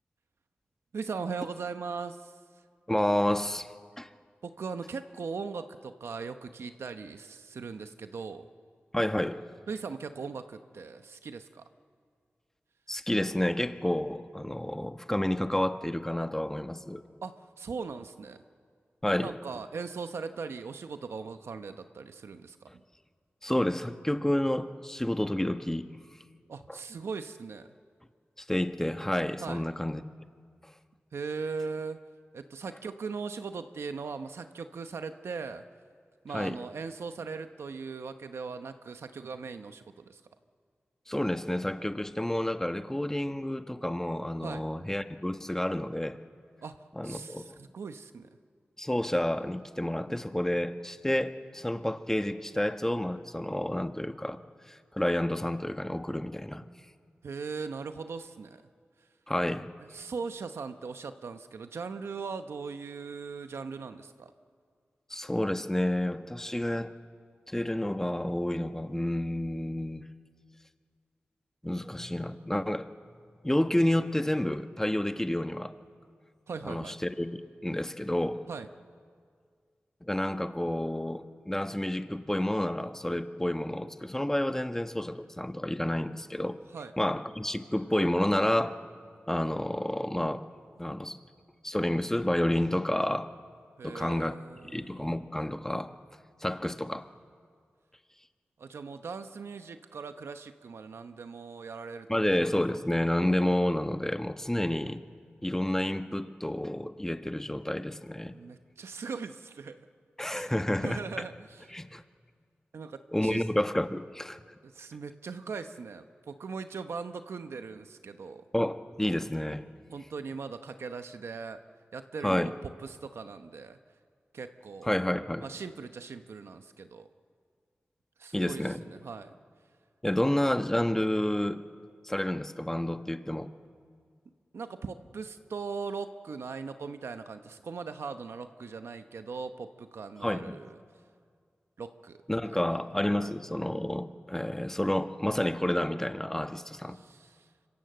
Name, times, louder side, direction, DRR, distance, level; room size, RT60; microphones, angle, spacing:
voice 1, 0.9-2.4 4.4-8.5 9.7-11.6 17.2-18.4 19.2-22.8 26.5-27.7 29.4-29.6 31.1-32.0 32.3-35.7 36.2-40.2 44.4-44.6 46.6-48.3 57.2-58.6 59.0-59.1 59.9-64.3 76.5-76.9 78.5-78.7 86.7-86.9 93.8-95.1 98.6-102.1 108.2-109.9 110.2-110.5 110.8-111.7 112.7-113.5 114.6-118.4 119.9-121.6 121.9-123.8 124.3-125.0 125.4-127.1 128.2-129.3 134.5-140.8 141.8-142.6 143.2-143.3 146.9-147.5, right 5 dB, 85° right, 9 dB, 0.9 m, -39 dB
voice 2, 2.9-3.7 4.0-4.1 8.9-9.4 12.9-17.0 19.0-19.3 23.4-25.9 28.4-30.1 36.3-36.5 41.1-46.2 47.0-47.6 48.8-54.4 54.7-56.6 59.3-59.7 65.1-66.9 67.5-70.1 71.6-72.9 73.4-75.7 76.6-78.4 80.0-86.6 87.0-88.8 89.3-90.4 90.8-91.2 91.6-93.3 93.8-94.3 94.6-95.9 96.4-97.1 102.1-105.0 105.4-108.3 110.2-111.0 111.7-112.0 113.1-114.4 118.5-119.6 122.2-122.5 124.8-125.4 128.3-128.8 130.0-131.6 132.0-133.5 140.2-140.5 142.3-147.0, left 1 dB, 10° left, 9 dB, 1.2 m, -30 dB
26.0 x 25.5 x 7.8 m, 2.1 s
cardioid pair, 55°, 4 cm